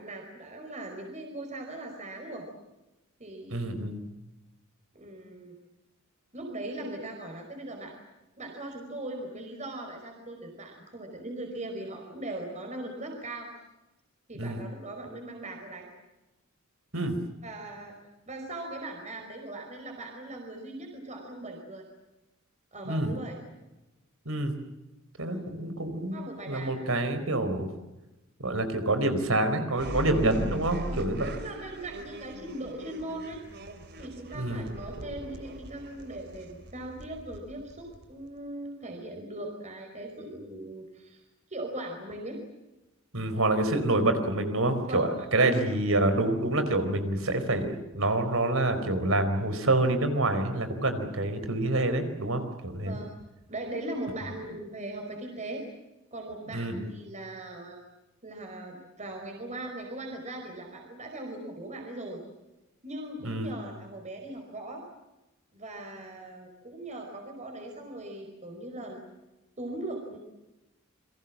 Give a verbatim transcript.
là đã là những cái ngôi sao rất là sáng rồi. Thì Ừ, ừ. ừm, lúc đấy là người ta hỏi là thế bây giờ bạn bạn cho chúng tôi một cái lý do tại sao chúng tôi tuyển bạn không phải tuyển những người kia, vì họ cũng đều có năng lực rất cao, thì Ừ. bạn vào lúc đó bạn mới mang đạp ra đánh. Ừ. Và và sau cái bản đạp đấy của bạn ấy là bạn ấy là người duy nhất được chọn trong bảy người ở Ừ. vòng thứ bảy Ừ. Thế nó cũng qua cũng một bài là một đạp. cái kiểu gọi là kiểu có điểm sáng đấy, có có điểm nhấn đúng không, kiểu như vậy. Tức là bên cạnh những cái trình độ chuyên môn ấy thì chúng ta phải Ừ. có thêm những cái kỹ năng để để giao tiếp rồi tiếp xúc, ừm, thể hiện được cái cái sự hiệu quả của mình ấy. Ừ, hoặc là cái sự nổi bật của mình đúng không, kiểu Ờ. cái này thì ờ, đúng đúng là kiểu mình sẽ phải, nó nó là kiểu làm hồ sơ đi nước ngoài ấy, là cũng cần những cái thứ như thế đấy đúng không, kiểu thế. Vâng, đấy đấy là một bạn về học về kinh tế, còn một bạn Ừ. thì là là vào ngành công an. Ngành công an thật ra thì là bạn cũng đã theo hướng của bố bạn ấy rồi, nhưng Ừ. cũng nhờ là hồi bé đi học võ, và cũng nhờ có cái võ đấy xong rồi kiểu như là túm được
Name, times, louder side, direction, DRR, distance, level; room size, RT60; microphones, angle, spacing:
voice 1, 0.0-2.4 3.2-3.7 4.9-5.5 6.3-7.9 8.4-13.5 14.3-15.9 17.4-17.9 18.3-21.8 22.7-23.4 25.3-25.4 26.1-26.7 30.8-31.0 31.3-33.4 34.0-41.2 41.5-42.4 44.8-45.7 52.8-53.1 53.5-55.6 56.1-57.8 58.2-62.2 62.8-64.8 65.5-69.1 69.6-70.2, right 1 dB, 35° right, 2 dB, 5.0 m, -39 dB
voice 2, 3.5-4.0 14.3-14.6 16.9-17.2 22.8-23.1 24.2-24.5 25.2-27.7 28.4-31.3 34.3-34.7 43.1-53.0 56.5-56.9 63.2-63.5, right 2 dB, 70° right, 9 dB, 4.5 m, -27 dB
sound 1, 29.7-38.4, right 1 dB, 55° right, 3.1 m, -40 dB
30.0 x 23.5 x 7.5 m, 1.0 s
head